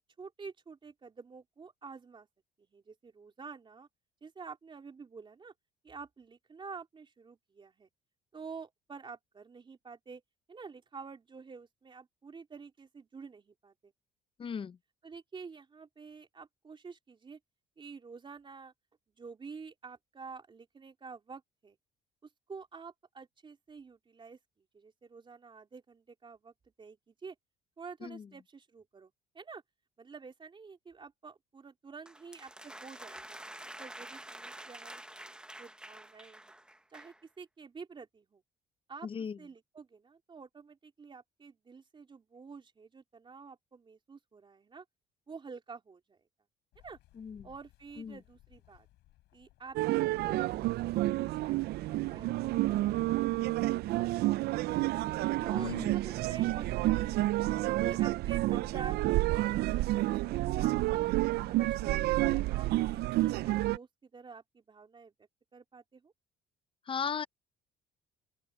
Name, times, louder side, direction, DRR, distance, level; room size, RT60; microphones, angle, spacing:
voice 1, 0.2-2.3 2.7-3.9 4.2-5.5 5.8-7.9 8.3-10.2 10.5-13.9 15.0-17.4 17.8-18.7 19.2-21.8 22.5-24.4 24.7-27.3 27.8-29.6 30.0-33.4 33.8-36.5 36.9-38.4 38.9-44.8 45.3-46.2 46.8-47.0 47.4-48.9 49.3-50.8 51.1-53.2 54.0-54.8 55.4-57.4 57.8-61.1 61.5-65.1 65.5-66.1, right 5 dB, 30° right, 3.4 m, -49 dB
voice 2, 14.4-14.8 28.0-28.3 39.0-39.4 47.2-47.5 48.0-48.2 55.6-55.9 66.9-67.3, left 6 dB, 30° left, 0.6 m, -37 dB
sound 1, 32.1-37.2, right 1 dB, 5° right, 1.1 m, -48 dB
Picking and sorting the clam at sea, 46.7-63.1, left 17 dB, 80° left, 6.7 m, -61 dB
sound 2, 49.8-63.8, right 17 dB, 70° right, 0.4 m, -29 dB
open air
cardioid pair, 110°, 17 cm